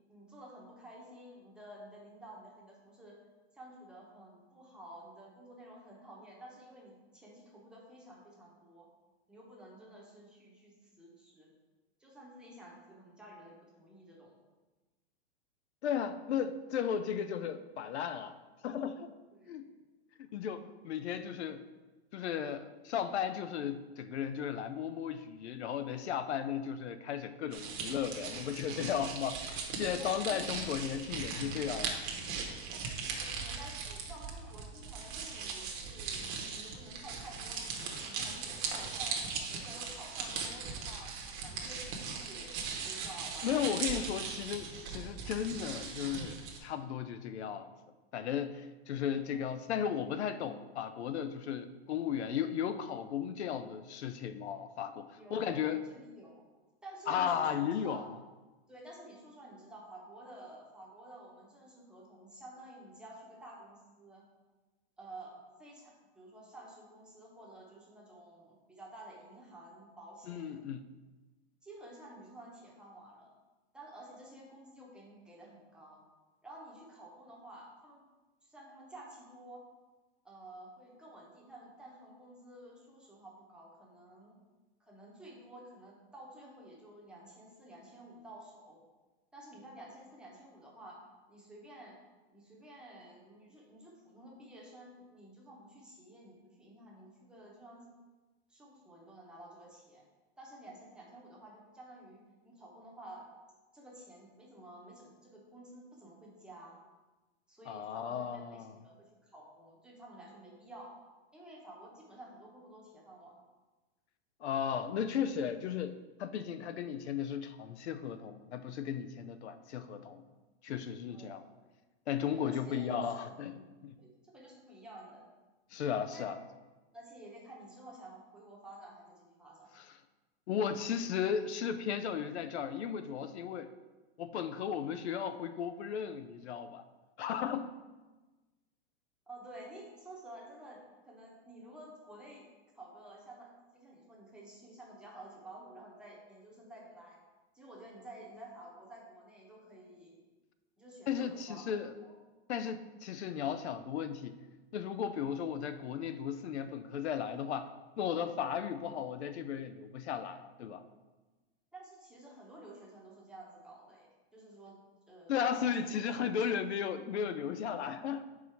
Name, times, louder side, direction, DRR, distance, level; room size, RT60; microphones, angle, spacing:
voice 1, 0.1-3.2 3.5-8.9 9.3-11.5 12.0-14.3 19.3-19.7 30.0-30.9 32.7-39.2 39.5-41.1 41.4-43.7 49.0-49.5 55.1-56.4 56.8-58.0 58.7-64.2 65.0-65.3 65.6-70.6 71.6-73.4 73.7-76.0 76.4-78.0 78.4-79.6 80.2-84.4 84.8-88.8 89.3-91.0 91.3-92.0 92.3-97.9 98.5-100.0 100.4-103.3 103.7-106.8 107.5-110.9 111.3-113.4 121.1-121.5 122.3-123.7 124.0-125.2 126.1-126.3 126.9-129.8 139.3-142.5 142.7-147.2 147.5-150.2 150.8-152.1 161.7-164.8 165.1-166.4, right 1 dB, 5° right, -4 dB, 0.8 m, -52 dB
voice 2, 15.8-18.3 18.6-19.1 19.5-19.6 20.3-21.6 22.1-32.0 32.5-32.6 43.4-47.7 48.1-55.8 57.1-58.0 70.3-70.9 107.7-108.8 114.4-120.2 120.6-121.4 122.1-123.9 125.7-126.4 129.8-129.9 130.5-133.7 134.2-136.8 137.2-137.7 151.1-151.9 152.5-154.4 154.7-157.7 158.0-160.8 165.3-168.2, left 8 dB, 90° left, 11 dB, 0.6 m, -35 dB
sound 1, 27.5-46.6, right 5 dB, 30° right, 0.9 m, -39 dB
4.8 x 4.0 x 5.7 m, 1.2 s
supercardioid pair, 155°, 32 cm